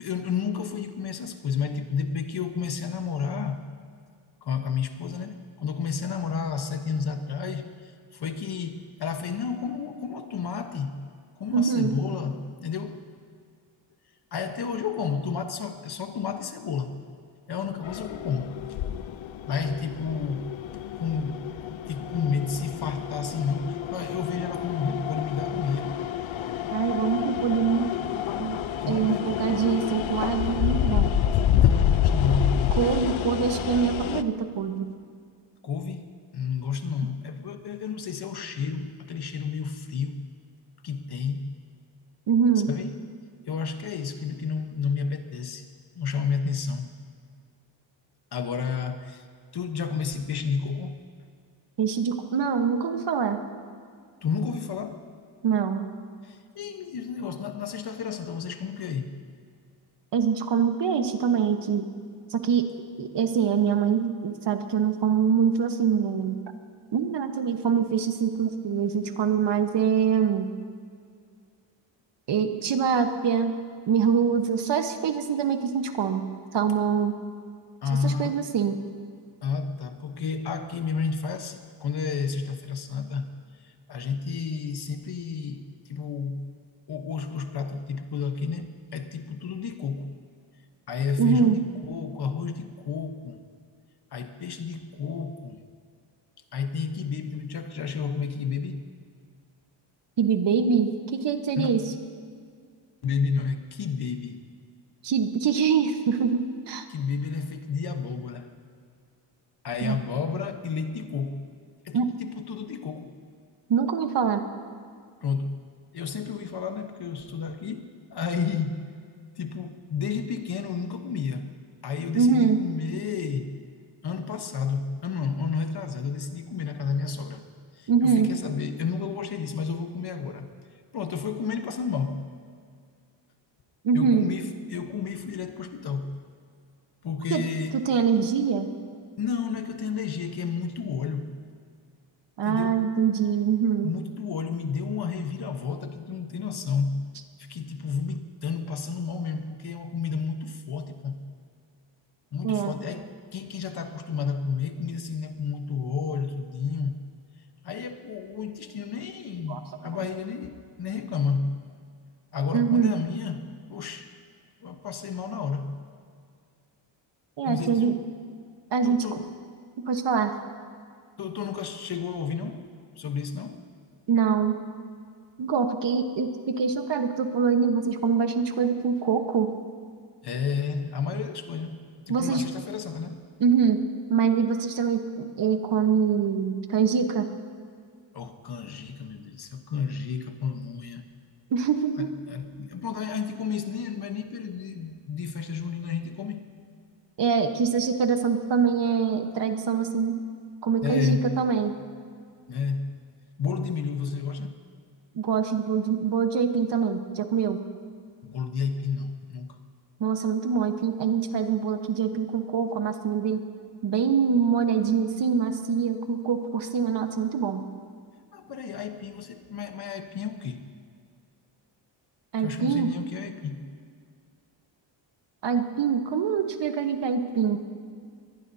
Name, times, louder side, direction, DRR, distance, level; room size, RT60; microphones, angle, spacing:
voice 1, 0.0-3.7 4.4-7.7 8.1-11.0 11.4-13.0 14.3-16.9 17.5-18.5 19.5-20.5 20.9-25.9 28.8-29.5 31.3-32.8 35.6-40.3 40.8-41.5 42.7-42.9 43.5-45.7 45.9-46.9 48.3-49.2 49.5-51.0 54.2-55.0 56.3-59.1 77.8-78.5 79.4-83.3 83.6-86.5 86.9-90.1 90.9-93.4 94.1-95.6 96.5-98.8 101.6-101.8 103.0-104.4 106.9-108.5 109.6-111.4 111.8-113.1 115.2-115.6 115.9-118.8 119.4-121.5 121.8-123.6 124.0-127.4 127.8-130.5 130.9-132.3 133.9-136.2 137.0-137.8 139.2-141.4 142.4-142.9 143.8-147.1 147.4-151.3 152.3-157.1 157.6-161.6 162.3-164.1 164.6-165.7 167.5-168.0 168.8-169.3 171.2-172.7 173.0-173.6 180.2-181.8 182.1-183.2 188.1-191.0 192.0-196.5 200.8-201.3 202.5-203.0 203.4-204.5 208.2-209.6 218.3-220.7 222.4-223.7, left 6 dB, 55° left, 7 dB, 1.2 m, -31 dB
voice 2, 11.5-12.0 26.7-27.9 28.4-28.6 28.9-31.1 32.7-34.9 42.3-42.7 51.8-53.4 55.4-55.9 60.1-61.9 62.3-62.7 63.0-66.4 66.9-70.5 72.3-73.5 73.9-76.3 76.5-77.2 78.0-78.8 91.2-91.6 100.2-101.9 105.0-106.9 109.8-110.0 111.9-112.1 113.7-114.4 122.1-122.6 127.9-128.3 133.8-134.3 137.3-137.4 137.7-138.7 142.4-143.9 152.4-152.7 159.5-159.6 162.5-162.9 167.4-168.0 168.7-169.2 169.9-170.3 174.1-174.6 175.4-179.5 182.1-182.4 183.4-183.8 184.1-187.3 191.5-192.1 197.2-200.1 200.6-201.7 205.1-207.6 210.0-213.4 213.8-217.6 222.3-222.9 225.4-227.6, right 6 dB, 65° right, 6 dB, 1.3 m, -24 dB
sound 1, 17.8-34.2, left 10 dB, 85° left, 0.7 m, -28 dB
22.5 x 19.5 x 2.8 m, 2.2 s
wide cardioid pair, 135°, 46 cm